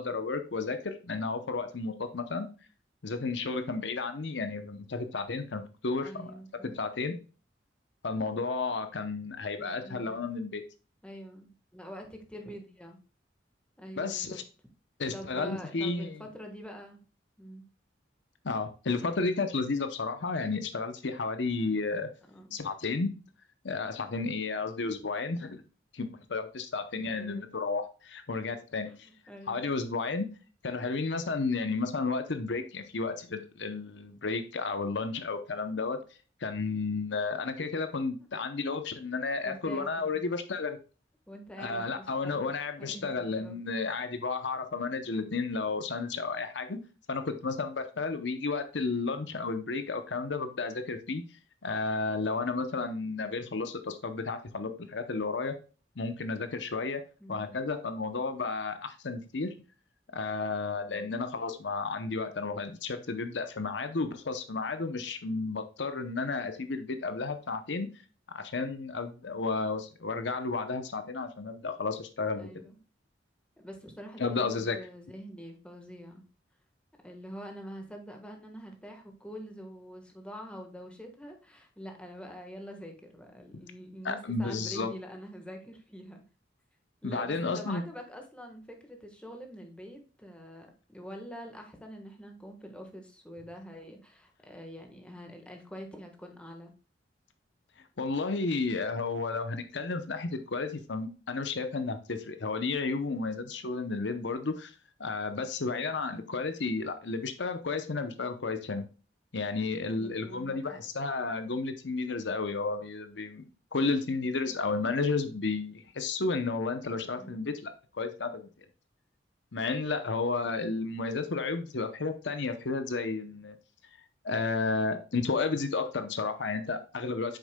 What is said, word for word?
اقدر اورك واذاكر، لان اوفر وقت المواصلات مثلا، بالذات ان الشغل كان بعيد عني، يعني مسافه ساعتين، كان في اكتوبر فمسافه ساعتين، فالموضوع كان هيبقى اسهل لو انا من البيت. ايوه، لا وقت كتير بيضيع. ايوه بس بالظبط. طب اشتغلت طب في الفترة دي بقى. مم. اه الفترة دي كانت لذيذة بصراحة، يعني اشتغلت فيه حوالي آه، اه ساعتين آه، ساعتين ايه قصدي اسبوعين في ما اشتغلتش ساعتين، يعني ايوه نزلت وروحت ورجعت تاني ايوه حوالي اسبوعين. كانوا حلوين، مثلا يعني مثلا وقت البريك، يعني في وقت في ال- البريك او اللانش او الكلام دوت، كان آه، انا كده كده كنت عندي الاوبشن ان انا اكل وانا تاكل اوريدي بشتغل. وانت آه قاعد لا او انا وانا بتشتغل. قاعد ايوه بشتغل، بالظبط. لان عادي بقى هعرف امانج الاثنين لو ساندوتش او اي حاجه. فانا كنت مثلا بشتغل وبيجي وقت اللانش او البريك او الكلام ده ببدا اذاكر فيه. آه لو انا مثلا بقيت خلصت التاسكات بتاعتي، خلصت الحاجات اللي ورايا، ممكن اذاكر شويه مم. وهكذا. فالموضوع بقى احسن كتير، آه لان انا خلاص ما عندي وقت، انا الشفت بيبدا في ميعاده وبيخلص في ميعاده، مش بضطر ان انا اسيب البيت قبلها بساعتين عشان أبدأ و- وارجع له بعدها بساعتين عشان ابدا خلاص اشتغل وكده، ايوه بس بصراحة ده ابدا ضغط اذاكر. ذهني فظيع، اللي هو انا ما هصدق بقى ان انا هرتاح، وكولز وصداعها ودوشتها، لا انا بقى يلا ذاكر بقى النص ساعة البريك دي، بالظبط. لا انا هذاكر فيها. لا بس بعدين طب اصلا عجبك اصلا فكرة الشغل من البيت، آه، ولا الاحسن ان احنا نكون في الاوفيس، وده هي آه، يعني الكواليتي هتكون اعلى؟ والله، هو لو هنتكلم في ناحيه الكواليتي فانا مش شايفها انها بتفرق، هو ليه عيوب ومميزات الشغل من البيت برضو. آه بس بعيدا عن الكواليتي، لا اللي بيشتغل كويس هنا بيشتغل كويس هنا. يعني ال- الجمله دي مم. بحسها جمله تيم ليدرز قوي. هو بي بي كل التيم ليدرز او المانجرز بيحسوا ان والله انت لو اشتغلت من البيت لا الكواليتي بتاعتك بتقل. مع ان لا، هو المميزات والعيوب بتبقى في حتت تانية، في حتت زي ان آه انطوائية بتزيد اكتر بصراحه. يعني انت اغلب الوقت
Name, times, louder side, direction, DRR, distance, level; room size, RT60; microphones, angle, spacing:
voice 1, 0.0-2.5 3.0-6.3 6.6-7.2 8.0-10.6 14.0-14.4 15.0-16.2 18.4-22.1 22.5-23.1 23.6-25.6 25.9-29.1 29.5-30.3 30.6-36.0 36.4-40.8 41.6-46.8 47.1-51.2 51.6-55.5 56.0-57.0 57.3-59.5 60.1-67.9 68.3-72.5 74.2-74.8 84.0-84.9 87.0-87.8 98.0-104.7 105.0-108.9 109.3-113.4 113.7-118.5 119.5-123.6 124.2-127.4, left 4 dB, 70° left, 9 dB, 0.8 m, -32 dB
voice 2, 6.0-6.8 9.6-10.3 11.0-13.0 13.8-14.4 15.1-17.0 17.4-17.6 22.3-22.6 26.9-27.5 28.8-29.6 39.4-40.2 41.3-42.5 42.8-43.6 57.2-57.5 60.8-61.1 72.4-72.8 73.6-76.2 77.0-86.2 87.0-96.7 109.7-110.8 117.2-117.4, equal, 5° left, 3 dB, 1.4 m, -46 dB
8.5 x 6.4 x 2.3 m, 0.35 s
head